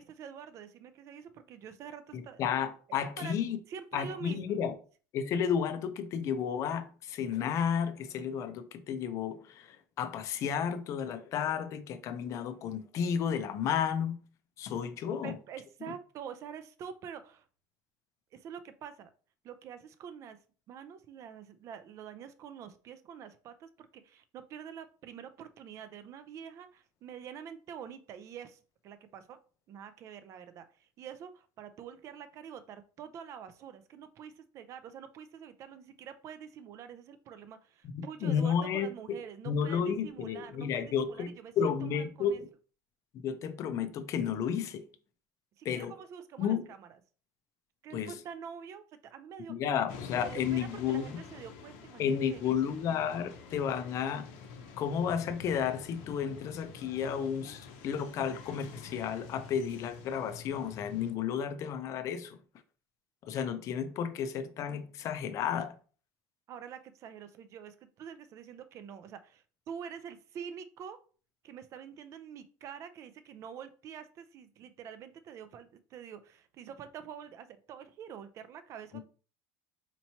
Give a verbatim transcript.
viste ese Eduardo? Decime qué se hizo porque yo ese rato está, Está es para aquí, siempre lo aquí, mismo. mira. Es el Eduardo que te llevó a cenar, es el Eduardo que te llevó a pasear toda la tarde, que ha caminado contigo de la mano. Soy Pe- yo. Exacto, o sea, eres tú, pero eso es lo que pasa. Lo que haces con las manos, las, la- lo dañas con los pies, con las patas, porque no pierdes la primera oportunidad de ver una vieja medianamente bonita. Y es que la que pasó, nada que ver, la verdad. Y eso para tú voltear la cara y botar todo a la basura. Es que no pudiste negar, o sea, no pudiste evitarlo, ni siquiera puedes disimular. Ese es el problema tuyo, No Eduardo, con las es, que- mujeres. No no puedes lo hice. disimular, no puedes Mira, yo disimular y te yo me siento mal con prometo, eso. yo te prometo que no lo hice, Si quieres, pero vamos y buscamos las tú, cámaras. Que fue pues, tan obvio, fue tan- a mí me dio, mira, o me sea, dio en pena porque la gente ningún, se dio cuenta, en imagínate ningún ella. lugar te van a, ¿cómo vas a quedar si tú entras aquí a un s- local comercial a pedir la grabación? O sea, en ningún lugar te van a dar eso. O sea, no tienes por qué ser tan exagerada. Ahora la que exagero soy yo, es que tú eres el que estás diciendo que no, o sea, tú eres el cínico que me está mintiendo en mi cara, que dice que no volteaste si literalmente te dio falta, te dio, te hizo falta fue vol- hacer todo el giro, voltear la cabeza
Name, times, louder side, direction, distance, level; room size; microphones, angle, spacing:
voice 1, 0.0-2.4 2.9-3.4 3.7-4.6 15.2-17.5 18.3-19.1 19.4-20.4 20.7-29.4 29.7-42.4 45.6-46.9 47.8-49.8 50.2-52.4 66.5-71.0 71.4-79.0, right 8 dB, 40° right, 0.4 m, -46 dB
voice 2, 2.1-3.6 3.9-4.7 5.1-14.2 14.6-15.4 37.9-39.2 39.5-42.5 43.1-44.8 45.6-45.9 46.4-46.6 47.9-48.2 49.5-51.2 52.0-54.3 54.8-62.4 63.2-65.8, left 7 dB, 45° left, 0.5 m, -32 dB
sound 1, 49.9-61.1, left 5 dB, 80° left, 0.8 m, -48 dB
4.3 x 3.0 x 2.8 m
cardioid pair, 155°, 8 cm